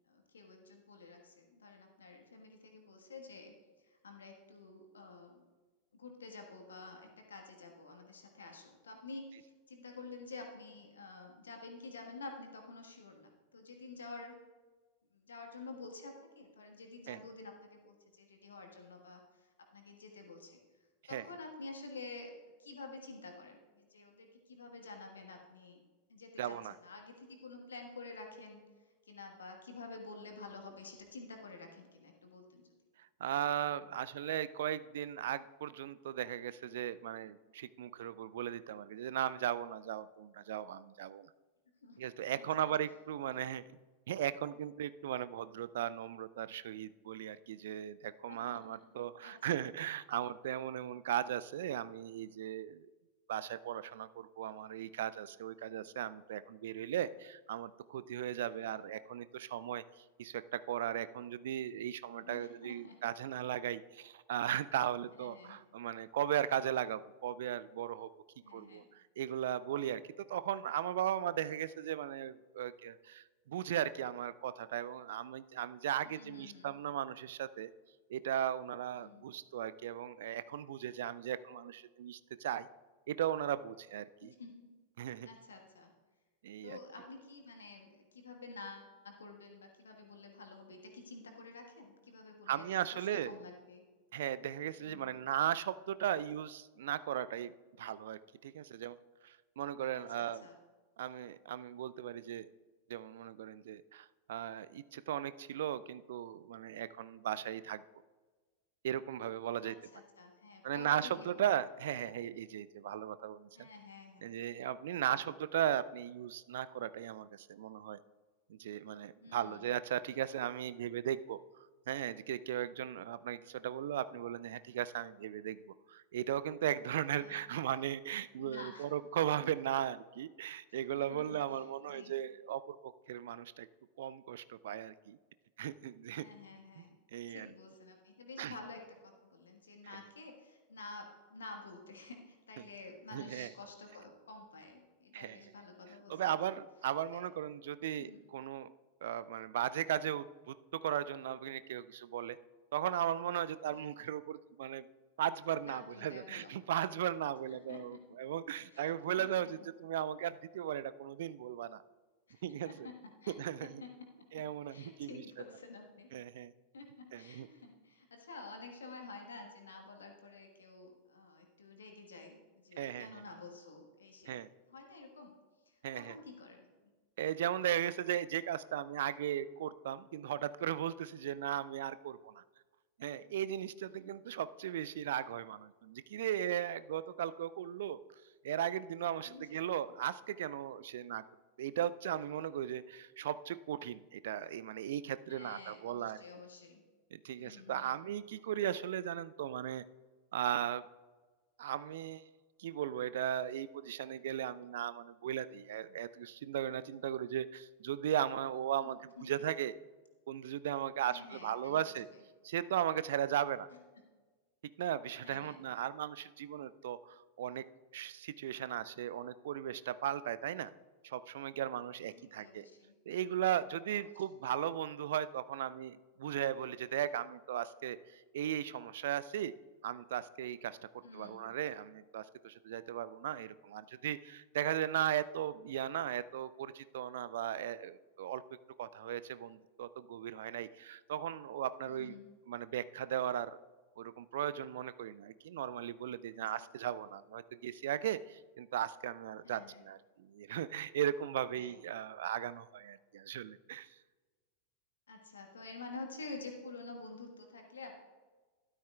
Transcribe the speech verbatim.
আ কেউ একজন বলে রাখছে। ধরেন আপনার ফ্যামিলি থেকে বলছে যে, "আমরা একটু আ ঘুরতে যাবো বা একটা কাজে যাবো। আমাদের সাথে আসো।" তো আপনি জি, জি। চিন্তা করলেন যে আপনি আ যাবেন কি যাবেন না আপনি তখনও সিউর না। তো যেদিন যাওয়ার উম যাওয়ার জন্য বলছে আপনাকে, ধরেন যেদিন হ্যাঁ, যাবে ওদিন আপনাকে বলছে যে রেডি হওয়ার জন্য বা আপনাকে যেতে বলছে। হ্যাঁ। তখন আপনি আসলে কিভাবে চিন্তা করেন? যে ওদেরকে কিভাবে জানাবেন আপনি যেতে যাব না। চাচ্ছেন না? আগে থেকে কোনো প্ল্যান করে রাখেন কিনা বা কিভাবে বললে ভালো হবে সেটা চিন্তা করে রাখেন কিনা একটু বলতেন যদি? আ আসলে কয়েকদিন আগ পর্যন্ত দেখা গেছে যে মানে ঠিক মুখের উপর বলে দিতাম আরকি যে, "না আমি যাব না। যাও তোমরা যাও, আমি যাব না।" ঠিক আছে? তো এখন আচ্ছা। আবার একটু মানে এখন কিন্তু একটু মানে ভদ্রতা, নম্রতার সহিত বলি আরকি যে, "দেখো মা আমার তো আচ্ছা। আমার তো এমন, এমন কাজ আছে। আমি এই যে বাসায় পড়াশোনা করব, আমার এই কাজ আছে, ওই কাজ আছে। আমি তো এখন বের হইলে আমার তো ক্ষতি হয়ে যাবে। আর এখনই তো সময় কিছু একটা করার। এখন যদি এই সময়টা যদি হ্যাঁ, হ্যাঁ। কাজে না লাগাই আ তাহলে তো হ্যাঁ, মানে কবে আর কাজে লাগাবো? কবে আর বড় হব? কি হ্যাঁ, করব?" হ্যাঁ। এগুলা বলি আরকি। তো তখন আমার বাবা-মা দেখা গেছে যে মানে আ কে বুঝে আরকি আমার কথাটা এবং আমি আমি যে আগে যে হুম, মিশতাম না মানুষের সাথে, এটা উনারা হুম। বুঝতো আরকি এবং এ এখন বুঝে যে আমি যে এখন মানুষের সাথে মিশতে চাই, এটাও উনারা বুঝে আরকি। আচ্ছা, আচ্ছা। এই তো আরকি। আপনি কি মানে কিভাবে না করবেন বা কিভাবে বললে ভালো হবে এটা কি চিন্তা করে রাখেন? কিভাবে বললে আমি আসলে সুলভ লাগবে? হ্যাঁ, দেখা গেছে যে হুম, মানে না শব্দটা ইউজ না করাটাই ভালো আরকি। ঠিক আছে? যেমন মনে করেন আচ্ছা, আ আচ্ছা। আমি আমি বলতে পারি যে, যেমন মনে করেন যে, আ ইচ্ছে তো অনেক ছিল কিন্তু মানে এখন বাসায়ই থাকবো। এরকম ভাবে বলা যাইতে আচ্ছা, পারে। আচ্ছা। হ্যাঁ, মানে না পরিপূরক শব্দটা আরকি। হ্যাঁ, হ্যাঁ, এই এই যে, এই যে ভালো কথা বলেছেন। হ্যাঁ, হ্যাঁ, এই হ্যাঁ। যে আপনি না শব্দটা আপনি ইউজ না করাটাই আমার কাছে মনে হয় যে মানে ভালো। হুম, যে আচ্ছা ঠিক আছে আমি ভেবে দেখব। হ্যাঁ? যে কে কেউ একজন আপনাকে কিছু একটা বলল, আপনি বললেন যে, "হ্যাঁ, ঠিক আছে আমি ভেবে দেখব।" এটাও কিন্তু এক ধরনের হুম। মানে ব না। পরোক্ষভাবে না আরকি। এগুলা হুম, বললে হুম, আমার হুম। মনে জি। হয় যে অপর পক্ষের মানুষটা একটু কম কষ্ট পায় আরকি। যে হ্যাঁ, হ্যাঁ, হ্যাঁ। এই ঠিক আরকি। বলছেন আপনি। এটা বেশ ভালো একটা কথা বললেন যে, হ্যাঁ, নাকে না, না বলতে। তাইলে মানুষ হ্যাঁ, কষ্ট ক কম পায়। এটা হ্যাঁ। বেশ ভালো কথা তবে বলছেন আবার, আপনি। আবার মনে করেন যদি হুম, কোনো আ মানে বাজে কাজে উদ্বুদ্ধ করার জন্য আপনাকে কেউ কিছু বলে, তখন আমার মনে হয় যে তার হুম। মুখের উপর মানে পাঁচ বার না না বইলা বলে দেওয়া ভালো। দেওয়া পাঁচ বার না বইলা দেওয়া এবং তাকে বইলা দেওয়া উচিত যে, "তুমি আমাকে আর দ্বিতীয় বার এটা কোনদিন বলবা না।" ঠিক আছে? এমন আরকি ঠিক বিষয়টা। বলছেন আপনি। হ্যাঁ, হ্যাঁ, হ্যাঁ, আচ্ছা অনেক সময় হয় না যে না বলার পরে কেউ আ একটু রেগে যায় যে হ্যাঁ, হ্যাঁ, কেন হ্যাঁ, না বলছো এই সেই। হ্যাঁ, হয় না এরকম? হ্যাঁ, তখন হ্যাঁ। কি করেন আপনি? এই যেমন দেখা গেছে যে, যে কাজটা আমি আগে করতাম কিন্তু হঠাৎ করে বলতেছি যে, "না আমি আর করব না।" হ্যাঁ, এই জিনিসটাতে কিন্তু সবচেয়ে বেশি রাগ হয় মানুষজন। যে, "কিরে এ গতকালকেও করলো, এর আগের দিনও আমার সাথে গেল, আজকে কেন সে না করতেছে?" এইটা হচ্ছে আমি মনে করি যে সবচেয়ে কঠিন। এটা এই মানে এই ক্ষেত্রে হ্যাঁ, নাটা বলা অবশ্যই, আরকি। অবশ্যই। এ ঠিক হুম, আছে? তো হুম। আমি কি করি আসলে জানেন তো মানে আ আমি কি বলবো এটা এই পজিশনে গেলে আমি না মানে বইলা দেই। এ এত কিছু চিন্তা করি না। চিন্তা করি যে যদি আমা ও আমাকে বুঝে থাকে, বন্ধু যদি আমাকে আসলে হ্যাঁ, তাইলে ভালোবাসে, বুঝবে। সে তো আমাকে ছাইড়া যাবে না। ঠিক না? বিষয়টা এমন হ্যাঁ, না। আর মানুষের জীবনের তো অনেক স সিচুয়েশন আসে, অনেক পরিবেশটা পাল্টায়, তাই না? সবসময় কি আর মানুষ হুম, একই জি থাকে? অবশ্যই, তো এইগুলা যদি খুব অবশ্যই। ভালো বন্ধু হয় তখন আমি বুঝাইয়া বলি যে, "দেখ আমি তো আজকে এই, এই সমস্যায় আছি। আমি তো আজকে এই কাজটা করতে হুম, পারব না রে। আমি তো আজকে তোর সাথে যাইতে পারব না।" এরকম। আর যদি দেখা যায় না এত ইয়া না, এত পরিচিত না বা এ অল্প একটু কথা হয়েছে, বন্ধুত্ব অত গভীর হয় নাই। তখন ও আপনার ওই হুম, মানে ব্যাখ্যা দেওয়ার আর ওরকম প্রয়োজন মনে করি না আরকি। নরমালি বলে দেই যে, "আজকে যাব না। আমি হয়তো গেছি আগে, কিন্তু আজকে আমি আর হ্যাঁ, যাচ্ছি না আরকি।" এরকম ভাবেই হ্যাঁ। আ আগানো হয় আরকি আসলে। আচ্ছা তো এর মানে হচ্ছে ওই যে পুরনো বন্ধুত্ব থাকলে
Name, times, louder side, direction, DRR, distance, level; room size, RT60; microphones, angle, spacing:
voice 1, 0.1-5.4 5.9-14.4 15.1-20.6 21.1-22.3 22.6-25.8 26.1-28.6 29.1-32.6 41.8-42.0 42.4-42.7 43.3-43.5 48.3-48.8 49.2-49.3 58.5-58.7 62.2-63.0 65.2-65.6 68.4-68.9 76.0-76.7 78.9-79.2 84.2-84.7 85.2-85.9 86.6-92.6 92.9-93.8 94.8-95.1 99.9-100.6 109.6-111.4 113.5-114.4 115.1-115.3 119.2-119.6 127.2-127.4 128.4-128.9 130.7-132.2 136.2-137.0 137.3-146.4 147.1-147.2 148.0-148.2 153.7-154.0 155.6-156.5 157.5-158.0 158.7-158.9 159.1-159.7 162.3-166.1 166.7-174.4 174.7-175.3 175.7-176.9 183.8-184.1 189.2-189.5 195.3-196.8 197.4-198.0 208.8-208.9 209.2-209.3 211.0-211.8 215.2-215.6 222.1-222.9 223.9-224.2 224.4-224.5 231.0-231.4 241.8-242.3 246.4-246.6 249.4-249.8 251.5-251.8 255.1-258.0, left 3 dB, 70° left, 3 dB, 1.4 m, -50 dB
voice 2, 26.4-26.7 33.2-41.3 42.0-43.6 44.1-52.9 53.3-59.8 60.2-68.1 68.5-70.0 70.3-77.7 78.1-82.7 83.1-84.3 85.0-85.3 86.4-86.8 92.5-93.4 94.1-99.0 99.2-100.5 101.0-102.5 102.9-107.8 108.8-109.7 110.6-113.7 114.2-118.0 118.5-121.4 121.9-133.7 134.0-135.2 135.6-136.2 136.8-136.9 137.1-137.5 138.4-138.5 142.6-142.7 143.1-143.5 145.1-145.4 146.1-148.7 149.0-152.4 152.7-154.9 155.2-161.8 162.4-162.9 163.4-163.7 164.3-165.2 166.1-166.5 167.1-167.5 172.8-173.2 174.3-174.5 175.8-176.2 177.2-182.4 183.0-188.0 188.4-191.2 191.6-196.2 197.1-199.8 200.3-200.8 201.6-202.2 202.6-209.8 210.3-212.1 212.4-213.7 214.8-217.6 217.9-220.7 221.0-222.7 223.1-229.5 229.8-230.8 231.1-238.4 238.8-242.1 242.5-243.5 244.0-253.9, right 11 dB, 60° right, 17 dB, 0.3 m, -37 dB
12.5 x 12.0 x 2.3 m, 1.3 s
figure-of-eight pair, 90°, 0 cm